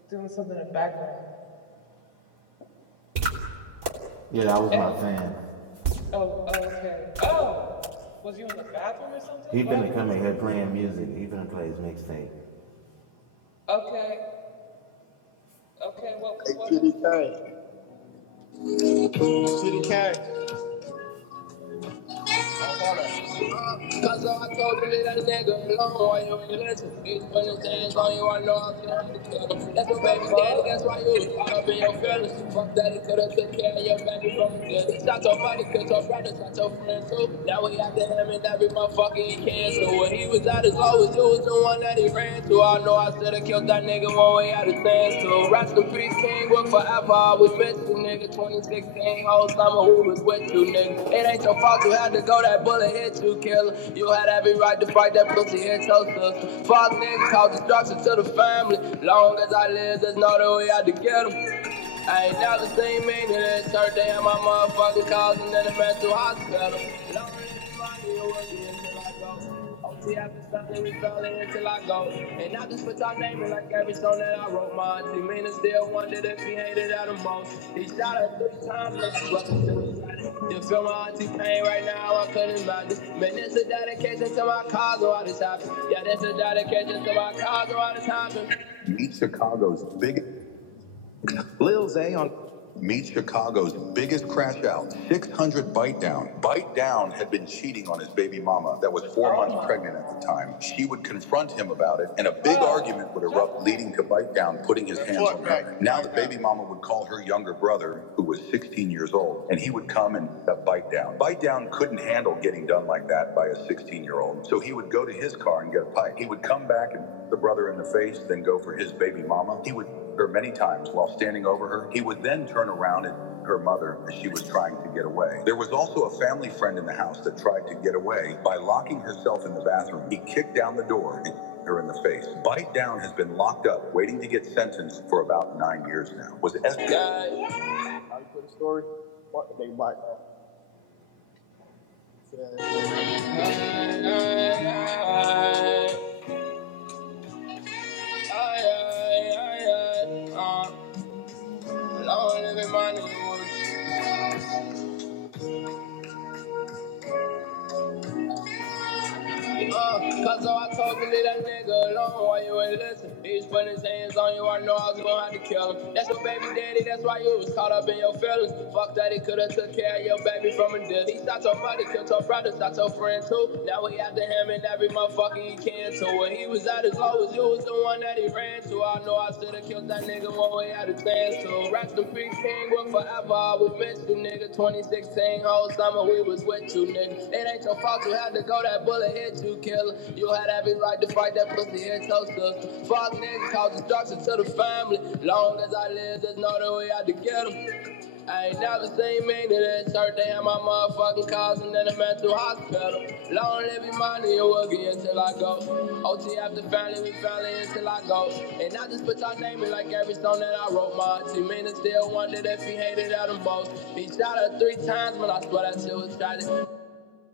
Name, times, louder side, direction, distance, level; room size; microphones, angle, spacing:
voice 1, 0.1-1.3 4.7-4.9 6.1-7.7 8.2-10.4 13.7-14.2 15.8-17.2 23.3-24.1 24.6-25.3 25.6-26.2 26.6-31.2 31.6-33.3 33.9-35.0 35.3-38.6 39.1-41.1 41.6-42.7 43.0-43.7 44.1-44.5 44.7-45.6 46.3-46.4 48.2-49.3 51.2-51.4 67.1-67.6 67.9-68.1 69.2-69.5 69.9-70.3 70.6-71.0 72.0-72.1 73.1-73.4 73.9-74.0 77.8-78.3 78.9-79.9 90.7-91.3 99.2-100.3 102.4-102.8 103.3-103.8 141.6-141.7, left 4 dB, 50° left, 2.5 m, -32 dB
sound 1, 3.2-3.3 3.8-3.9 4.5-4.6 5.2-5.3 5.8-6.0 6.5-6.6 7.2-7.4 7.8-7.9 8.5-8.6, right 4 dB, 25° right, 2.1 m, -27 dB
voice 2, 4.3-5.4 5.7-5.8 9.5-12.3 29.0-29.5 40.5-40.6 42.0-42.1 51.1-51.2 124.3-124.4 143.4-143.6 158.6-158.9 160.9-161.0 179.9-180.1, right 6 dB, 70° right, 1.8 m, -28 dB
voice 3, 16.4-17.5 17.9-88.5 88.9-90.2 91.2-92.3 92.8-138.8 139.3-140.2 142.3-216.7, left 12 dB, 80° left, 3.1 m, -25 dB
sound 2, 61.6-70.7, left 1 dB, 10° right, 2.2 m, -39 dB
30.0 x 17.5 x 9.1 m
omnidirectional pair, 5.6 m